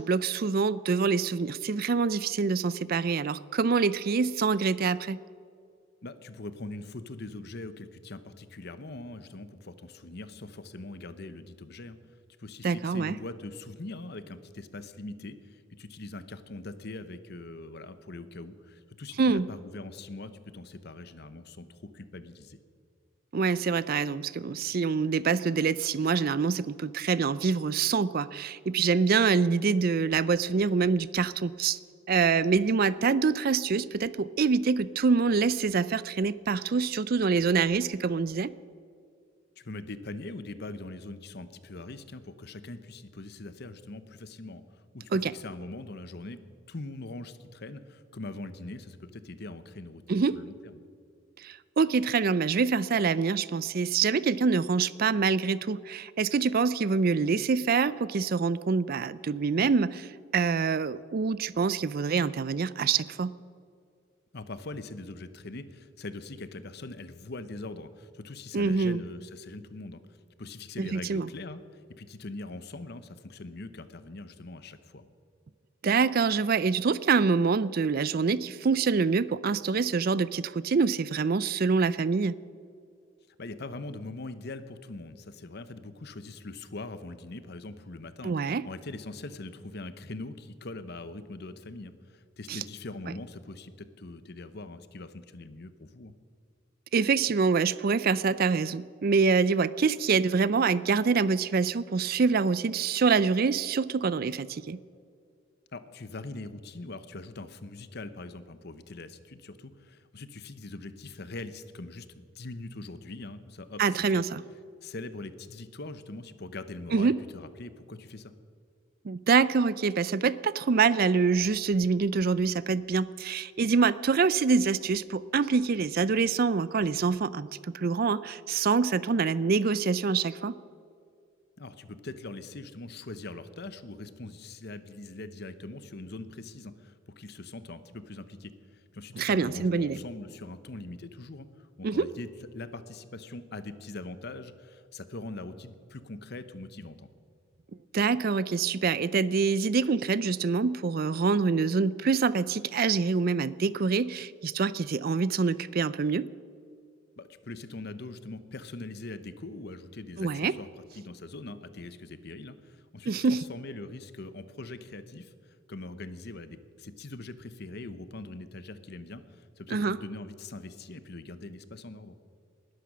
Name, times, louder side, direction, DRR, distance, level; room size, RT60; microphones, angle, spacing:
voice 1, 0.0-5.2 12.6-13.2 19.2-19.5 23.3-31.8 32.1-38.5 45.1-45.3 50.1-50.4 51.4-63.3 68.5-69.0 70.8-71.3 75.8-82.3 88.2-88.6 92.5-92.6 96.9-104.8 113.8-114.4 116.9-117.2 119.0-127.5 127.7-130.5 139.2-140.0 141.8-142.1 147.9-156.3 160.2-160.5 163.1-163.4 169.7-170.0, right 5 dB, 45° right, 18 dB, 0.4 m, -25 dB
voice 2, 6.0-22.6 39.6-46.4 46.7-50.0 50.3-50.8 64.3-70.0 70.4-75.1 83.4-88.3 88.6-96.1 105.7-114.2 114.8-118.3 131.6-147.1 157.2-172.2, left 2 dB, 55° left, 12 dB, 0.9 m, -42 dB
20.0 x 11.5 x 6.2 m, 2.3 s
head